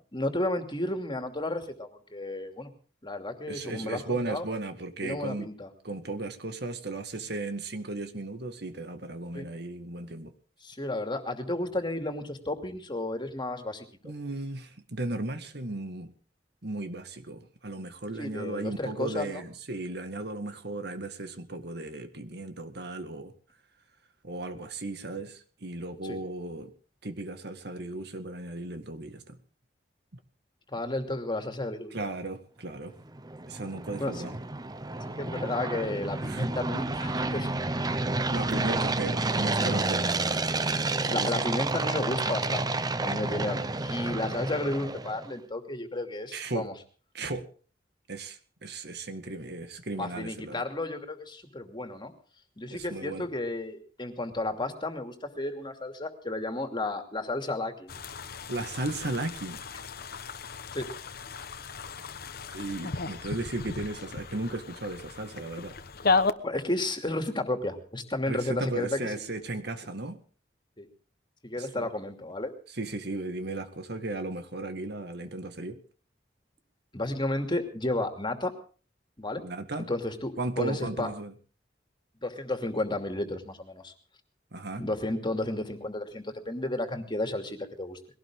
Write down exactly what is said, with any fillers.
No te voy a mentir, me anoto la receta porque, bueno, la verdad que Es, según es, me la has es buena, es buena, contado, tiene porque buena con, pinta. con pocas cosas te lo haces en cinco o diez minutos y te da para comer Sí, ahí un buen tiempo. sí, la verdad. ¿A ti te gusta añadirle muchos toppings o eres más basiquito? Mm, de normal soy mu- muy básico. A lo mejor le Sí, añado de ahí dos, un tres poco cosas, de... ¿no? Sí, le añado a lo mejor hay veces un poco de pimienta o tal, o, o algo así, ¿sabes? Y Sí, luego típica salsa agridulce para añadirle el toque y ya está. para darle el toque con la salsa agridulce, ¿no? Claro, claro. Esa no puede Bueno, faltar. sí, sí que es verdad que la pimienta a mí no es que se me dé muy bien. La pimienta que no, no me está entendiendo. La, la pimienta a mí me gusta bastante, en mi opinión. Y la salsa agridulce para darle el toque yo creo que es, Fu, vamos, fu. Es, es, es, incri- es para criminal ese plato. finiquitarlo yo creo que es súper bueno, ¿no? Yo sí que Es es muy cierto bueno. que en cuanto a la pasta me gusta hacer una salsa que la llamo la, la salsa Laki. La salsa Laki. Sí. Y me puedes decir que tiene esa salsa. Es que nunca he escuchado de esa salsa, la verdad. ¿Qué hago? Bueno, es que es, es receta propia, es también receta Receta, o secreta que sea, sí, es hecha en casa, ¿no? sí. Si quieres te la Hostia. comento, ¿vale? Sí, sí, sí, dime las cosas que a lo mejor aquí la, la intento hacer yo. Básicamente lleva nata, ¿vale? ¿Nata? Entonces tú ¿Cuánto, pones cuánto más o menos? esta doscientos cincuenta mililitros más o menos. Ajá. doscientos, doscientos cincuenta, trescientos, depende de la cantidad de salsita que te guste.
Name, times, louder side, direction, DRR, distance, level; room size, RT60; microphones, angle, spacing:
voice 1, 0.1-2.7 3.0-4.4 5.0-5.7 9.3-9.5 10.6-13.9 18.2-19.4 26.0-26.2 30.7-31.9 34.0-34.3 35.0-37.5 41.1-42.7 43.0-46.7 50.0-52.1 52.6-57.9 60.7-60.9 66.4-69.1 70.8-70.9 71.4-72.5 76.9-78.5 79.2-79.4 79.9-81.1 82.2-83.9 84.8-88.0, left 2 dB, 25° left, 6 dB, 2.7 m, -32 dB
voice 2, 3.5-5.5 5.8-10.3 14.0-16.1 16.6-23.3 24.2-26.7 27.0-29.4 31.9-33.0 33.5-34.4 36.2-36.5 38.3-40.2 41.0-41.4 46.3-46.7 47.1-47.5 48.1-50.6 52.7-53.3 58.5-59.6 62.5-65.8 68.3-70.2 71.6-71.9 72.7-75.8 79.4-79.9 80.4-81.3 84.5-84.9, right 2 dB, 65° right, 9 dB, 1.9 m, -35 dB
Low Airplane Fly By, 33.0-45.3, right 2 dB, 20° right, 0.8 m, -30 dB
sound 1, 57.9-66.3, left 4 dB, 60° left, 1.1 m, -34 dB
21.5 x 17.5 x 3.8 m, 0.39 s
head